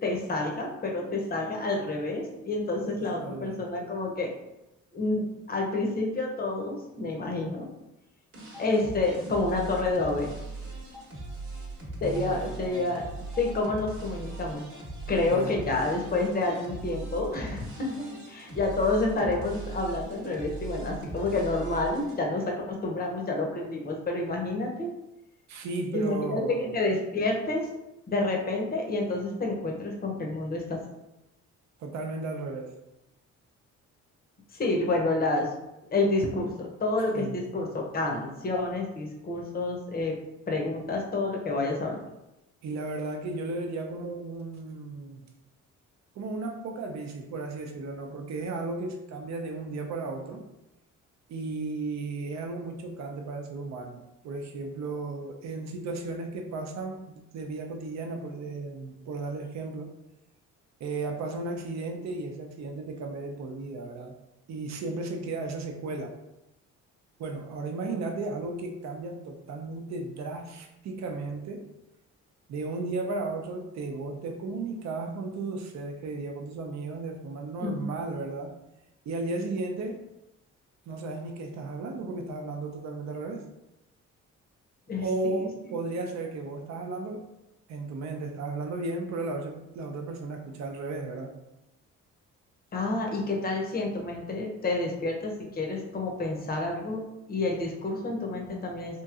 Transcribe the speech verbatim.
te salga, pero te salga al revés, y entonces la otra Ujú. persona como que, mm, al principio todos, me imagino, este, como una torre de babel. Sería sería sí, ¿cómo nos comunicamos? Creo que ya después de algún tiempo, ya todos estaremos hablando al revés y bueno, así como que normal, ya nos acostumbramos, ya lo aprendimos, pero imagínate, Sí, imagínate que te pero despiertes de repente y entonces te encuentres con que el mundo está así. totalmente al revés. Sí, bueno, las, el discurso, todo lo que es Sí. discurso, canciones, discursos, eh, preguntas, todo lo que vayas a hablar. Y la verdad que yo lo vería como un, como unas pocas veces, por así decirlo, ¿no? Porque es algo que se cambia de un día para otro y es algo muy chocante para el ser humano. Por ejemplo, en situaciones que pasan de vida cotidiana, por, de- por darle ejemplo, eh, pasa un accidente y ese accidente te cambia de por vida, ¿verdad? Y siempre se queda esa secuela. Bueno, ahora imagínate algo que cambia totalmente drásticamente. De un día para otro te, vos te comunicabas con tus seres queridos, con tus amigos de forma Ujú. normal, ¿verdad? Y al día siguiente no sabes ni qué estás hablando porque estás hablando totalmente al revés. Eh, Sí, O sí. podría ser que vos estás hablando en tu mente, estás hablando bien, pero la otra, la otra persona escucha al revés, ¿verdad? Ah, ¿y qué tal si en tu mente te despiertas y quieres como pensar algo y el discurso en tu mente también es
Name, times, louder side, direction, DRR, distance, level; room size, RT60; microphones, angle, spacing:
voice 1, 0.0-4.3 4.9-7.7 8.6-10.3 12.0-13.0 13.4-14.6 15.1-25.0 25.9-27.7 28.1-30.8 34.5-35.5 35.9-40.2 40.5-42.0 77.6-77.8 84.9-85.5 92.7-97.0 97.3-99.0, left 2 dB, 30° left, 0 dB, 0.7 m, -29 dB
voice 2, 2.8-3.6 12.0-13.0 15.3-15.6 25.5-26.8 31.8-32.8 37.1-37.4 42.6-45.3 46.1-50.4 51.3-59.9 60.8-64.1 64.5-66.2 67.2-71.7 72.5-78.5 79.1-80.1 80.9-83.5 85.0-87.3 87.7-91.3, right 3 dB, 65° right, 3 dB, 0.6 m, -35 dB
sound 1, 8.3-22.1, right 2 dB, 40° right, 1.0 m, -40 dB
Stream, 8.5-8.6 9.7-9.8 10.9-11.0 12.1-12.2 13.3-13.7, left 4 dB, 10° right, 0.6 m, -44 dB
2.9 x 2.7 x 2.4 m, 0.91 s
cardioid pair, 90°, 30 cm